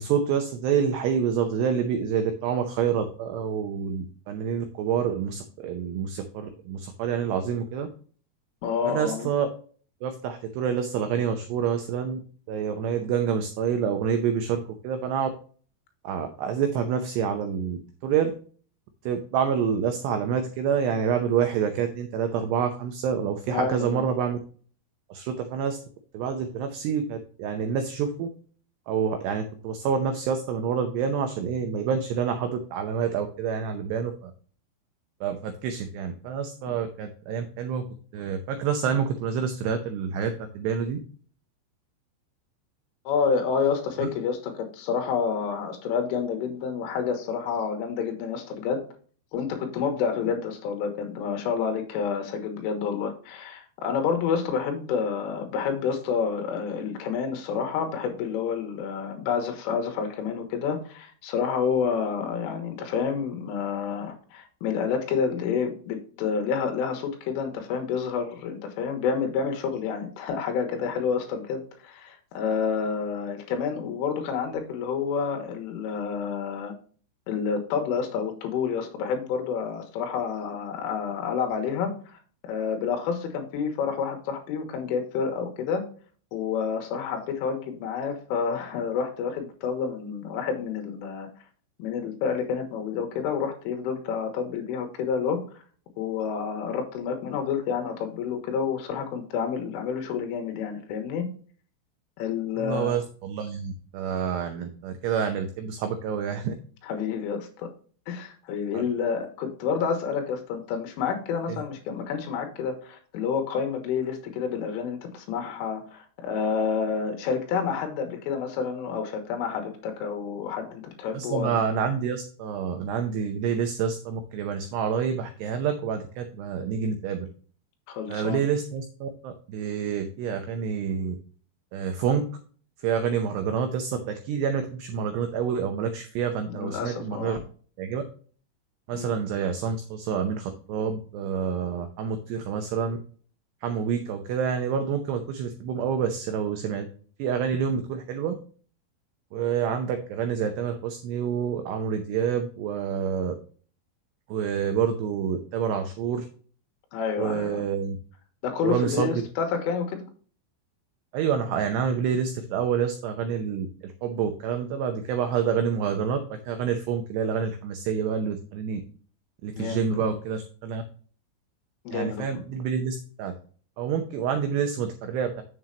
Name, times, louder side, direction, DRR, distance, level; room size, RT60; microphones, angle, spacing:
voice 1, 0.0-7.9 8.9-9.5 10.0-12.2 12.5-15.3 16.0-18.3 19.1-24.4 25.1-25.8 26.1-28.3 28.9-34.3 35.2-37.8 38.1-41.0 44.0-44.1 102.6-106.5 108.7-108.8 111.5-111.6 121.1-127.3 128.1-131.2 131.7-132.2 132.8-137.4 137.8-138.0 138.9-143.0 143.6-146.9 147.2-148.3 149.3-153.4 154.3-156.3 157.2-158.0 158.6-159.2 161.1-168.8 169.4-170.8 171.9-173.3 173.8-175.4, right 7 dB, 85° right, 6 dB, 2.4 m, -27 dB
voice 2, 8.6-9.3 23.5-24.1 43.1-48.8 49.3-76.7 77.3-81.9 82.4-85.8 86.3-91.3 91.8-95.4 96.0-101.3 102.2-103.0 106.8-107.7 108.1-121.6 127.9-128.4 136.5-137.4 138.9-139.1 156.9-157.6 158.4-160.1 169.6-170.1 171.9-172.2, left 6 dB, 80° left, 5 dB, 3.8 m, -29 dB
7.9 x 7.5 x 2.9 m, 0.43 s
omnidirectional pair, 5.8 m